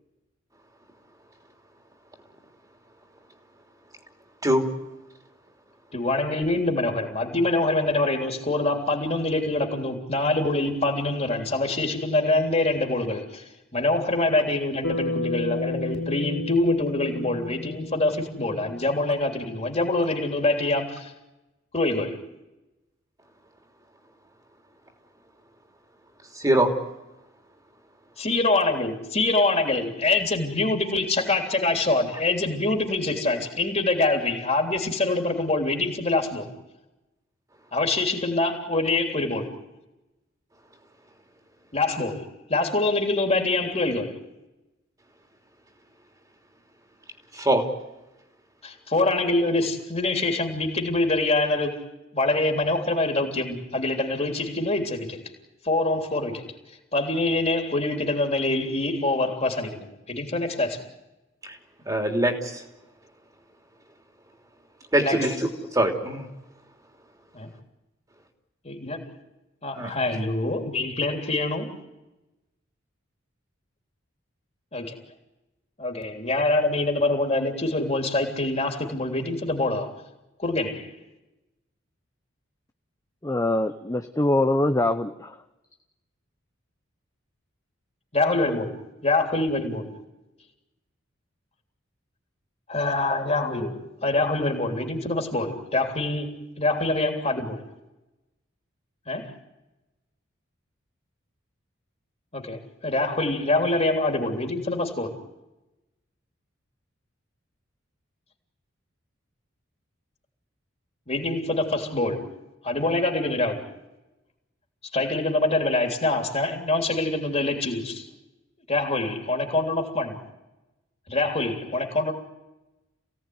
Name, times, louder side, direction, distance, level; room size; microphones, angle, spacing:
voice 1, 5.9-21.1 21.7-22.2 28.2-36.5 37.7-39.6 41.7-44.2 48.6-51.8 52.1-55.2 55.6-56.4 56.9-60.9 65.0-65.2 67.4-67.5 68.6-69.0 69.6-71.7 74.7-75.0 75.8-79.9 80.4-80.9 88.1-90.0 92.7-97.5 99.1-99.3 102.3-105.2 111.1-112.3 112.6-113.7 114.9-118.1 118.7-120.2 121.1-122.1, left 2 dB, 30° left, 3.3 m, -25 dB
Bass guitar, 14.8-19.3, left 3 dB, 80° left, 3.9 m, -32 dB
voice 2, 26.3-26.7 47.3-47.6 61.4-61.6 61.9-62.6 64.9-65.3 65.7-66.3 69.7-69.9, right 1 dB, 20° right, 3.1 m, -22 dB
voice 3, 83.2-85.4, left 1 dB, 15° left, 0.8 m, -23 dB
28.5 x 17.5 x 9.5 m
head